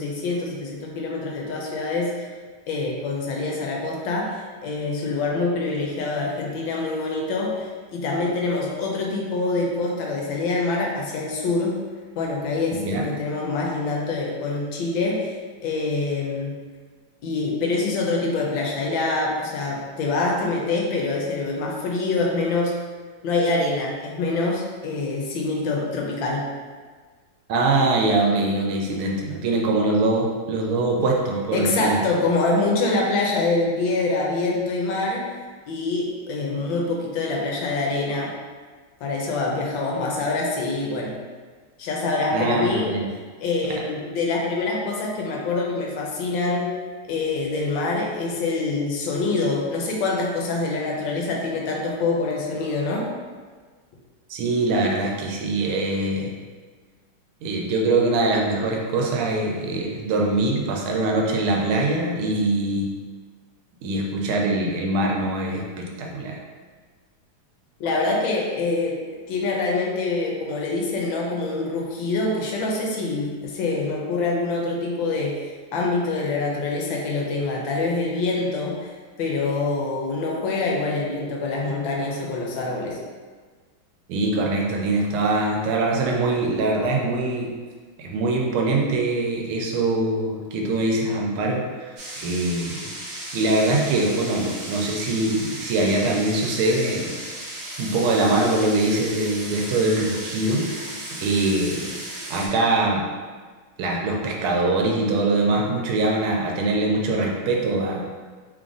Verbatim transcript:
seiscientos, setecientos kilómetros de todas ciudades eh, con salidas a la costa. Eh, es un lugar muy privilegiado de Argentina, muy bonito. Y también tenemos otro tipo de costa de salida del mar hacia el sur. Bueno, que ahí es yeah. donde tenemos más lindante con Chile. Eh, y, pero ese es otro tipo de playa. Era, o sea, te vas, te metes, pero es, es más frío, es menos, no hay arena, es menos eh, cimento tropical. Ah, ya, ok, ok, sí, te entiendo. Tienen como los dos, los dos opuestos. Exacto, como hay mucho en la playa de piedra, viento y mar, y eh, muy poquito de la playa de arena. Para eso viajamos más a Brasil, y bueno, ya sabrás, pero a mí, eh, de las primeras cosas que me acuerdo que me fascinan eh, del mar es el sonido. No sé cuántas cosas de la naturaleza tiene tanto juego por el sonido, ¿no? Sí, la verdad es que sí. Eh... Eh, yo creo que una de las mejores cosas es eh, dormir, pasar una noche en la playa y, y escuchar el, el mar, ¿no? Es espectacular. La verdad que eh, tiene realmente, como le dicen, ¿no? Como un rugido, que yo no sé si se me ocurre algún otro tipo de ámbito de la naturaleza que lo tenga, tal vez el viento, pero no juega igual el viento con las montañas o con los árboles. Sí, correcto, tienes toda, toda la razón, es muy, la verdad es muy, es muy imponente eso que tú me dices, Amparo. Eh, y la verdad es que, bueno, no sé si, si allá también sucede un poco de la mano con lo que dices de, de esto del rugido. Eh, acá la- los pescadores y todo lo demás, muchos llaman a, a tenerle mucho respeto a,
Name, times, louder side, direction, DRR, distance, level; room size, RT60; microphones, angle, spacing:
voice 1, 0.0-2.3 2.7-11.8 12.2-15.3 15.6-16.6 17.2-22.7 23.2-26.5 31.5-35.3 35.7-38.3 39.0-41.2 41.8-43.0 43.4-46.7 47.1-53.1 67.8-69.0 69.3-83.0, left 3 dB, 75° left, -2 dB, 1.3 m, -25 dB
voice 2, 27.5-32.0 42.3-43.0 54.3-56.3 57.4-62.9 63.8-66.4 84.1-87.5 88.0-92.9 93.1-97.2 97.8-101.9 102.3-103.0 103.8-108.0, right 2 dB, 90° right, 0 dB, 1.5 m, -23 dB
sound 1, 92.0-102.5, right 1 dB, 55° right, 1.0 m, -35 dB
3.5 x 2.4 x 3.8 m, 1.5 s
omnidirectional pair, 2.3 m